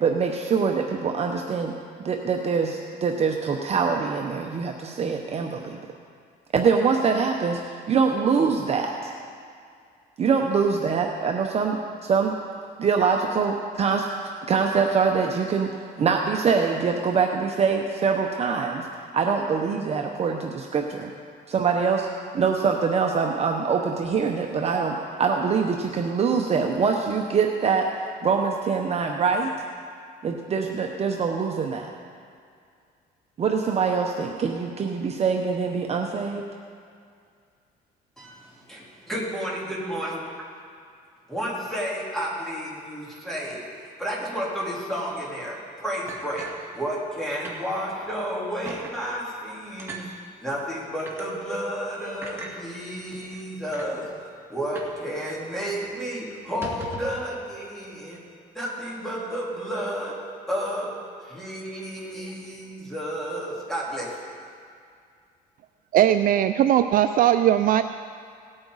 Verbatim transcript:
but make sure that people understand that, that there's that there's totality in there. You have to say it and believe it. And then once that happens, you don't lose that. You don't lose that. I know some some theological con- concepts are that you can not be saved. You have to go back and be saved several times. I don't believe that according to the scripture. Somebody else knows something else. I'm, I'm open to hearing it, but I don't I don't believe that you can lose that. Once you get that Romans ten nine right, there's no, there's no losing that. What does somebody else think? Can you can you be saved and then be unsaved? Good morning, good morning. Once saved, I believe you saved. But I just want to throw this song in there. Praise break. What can wash away my sins? Nothing but the blood of Jesus. What can make me whole again? Nothing but the blood of Jesus. God bless you. Amen. Come on, I saw you on my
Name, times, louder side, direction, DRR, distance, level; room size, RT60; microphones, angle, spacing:
voice 1, 0.0-1.7 2.0-5.8 6.5-7.6 7.9-9.1 10.2-12.4 12.8-14.1 14.5-18.9 19.1-21.1 21.5-22.1 22.3-27.9 28.2-29.5 30.2-31.9 33.4-36.4, right 5 dB, 40° right, 2 dB, 0.9 m, -24 dB
voice 2, 38.2-40.2 41.3-46.5 46.7-54.1 54.5-58.2 58.5-60.2 60.5-60.9 61.2-64.2, equal, ahead, -6 dB, 3.8 m, -31 dB
sound 1, 46.1-47.2 47.4-47.6 48.0-48.1 48.7-49.0 49.8-50.1 51.0-51.3 52.2-52.6 53.3-53.4 53.7-53.9 54.8-55.0 55.3-55.4 55.7-55.9 56.4-57.2, right 3 dB, 15° right, 1.9 m, -38 dB
voice 3, 65.9-67.8, right 11 dB, 55° right, 9 dB, 0.4 m, -19 dB
18.0 x 8.9 x 4.1 m, 2.3 s
cardioid pair, 110°, 17 cm